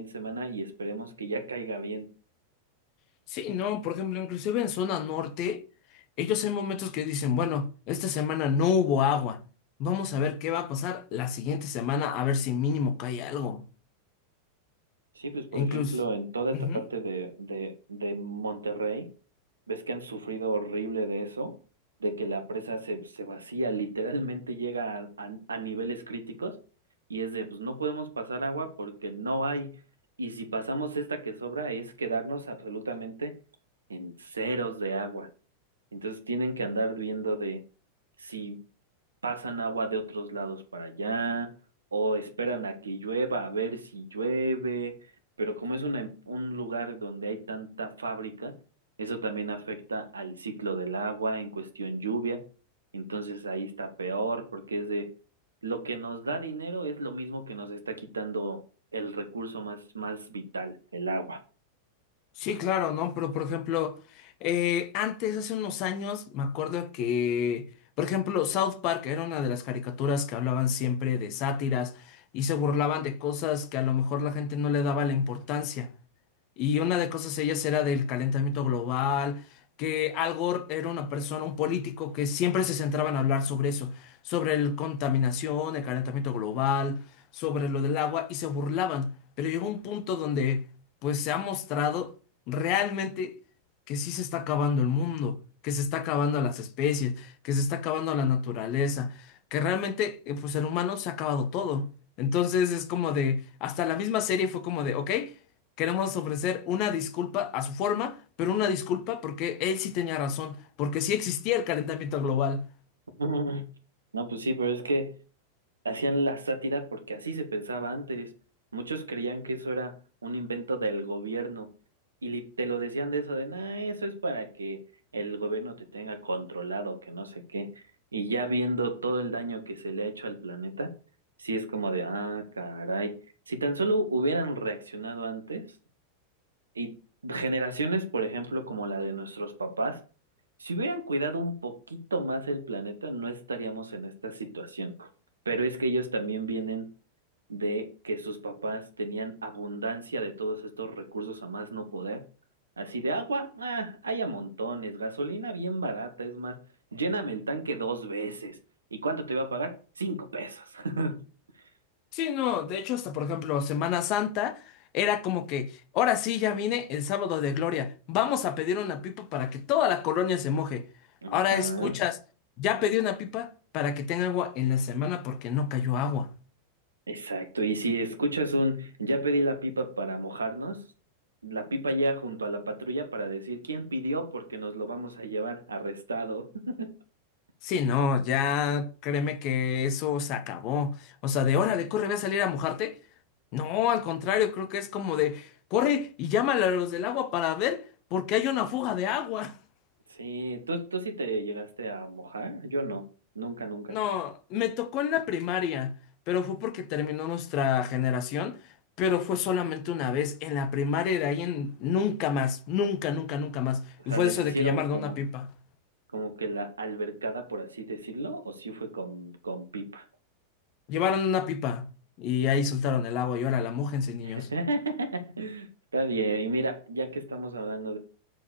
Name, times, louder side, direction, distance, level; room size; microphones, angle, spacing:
voice 1, 0.0-2.1 15.1-19.1 19.7-21.5 22.0-26.6 27.1-29.8 30.2-33.3 33.9-35.3 35.9-37.6 38.2-38.6 39.2-41.5 41.9-45.0 45.4-48.5 49.0-52.4 52.9-55.1 55.6-58.6 58.9-61.4 113.2-113.7 114.1-115.1 115.8-118.3 118.7-119.9 120.2-121.7 122.2-124.8 125.1-127.7 128.1-130.9 131.4-133.1 133.5-135.6 136.7-136.9 137.2-140.0 140.6-145.1 145.4-146.9 147.5-152.2 152.8-156.6 156.9-158.6 158.9-161.2 171.2-172.0 177.1-180.8 181.4-186.9 200.1-203.0 203.3-204.0 214.1-215.1 216.1-220.0 224.2-225.7 225.9-228.0, right 2 dB, 75° right, 1.5 m, -32 dB
voice 2, 3.3-5.6 6.2-9.4 9.8-13.6 15.5-16.0 16.5-16.8 62.4-67.7 68.0-75.9 76.6-79.4 79.8-87.0 87.3-89.1 89.4-90.7 91.0-92.1 92.5-93.3 93.9-95.4 95.6-101.9 102.2-105.3 105.8-112.6 162.1-170.8 171.3-172.1 172.6-176.3 187.6-193.0 193.5-197.8 198.1-199.5 203.9-206.0 206.3-208.6 209.0-215.5 220.9-221.9 222.2-224.5, left 7 dB, 40° left, 1.2 m, -28 dB
7.6 x 4.9 x 6.8 m
figure-of-eight pair, 90°, 0 cm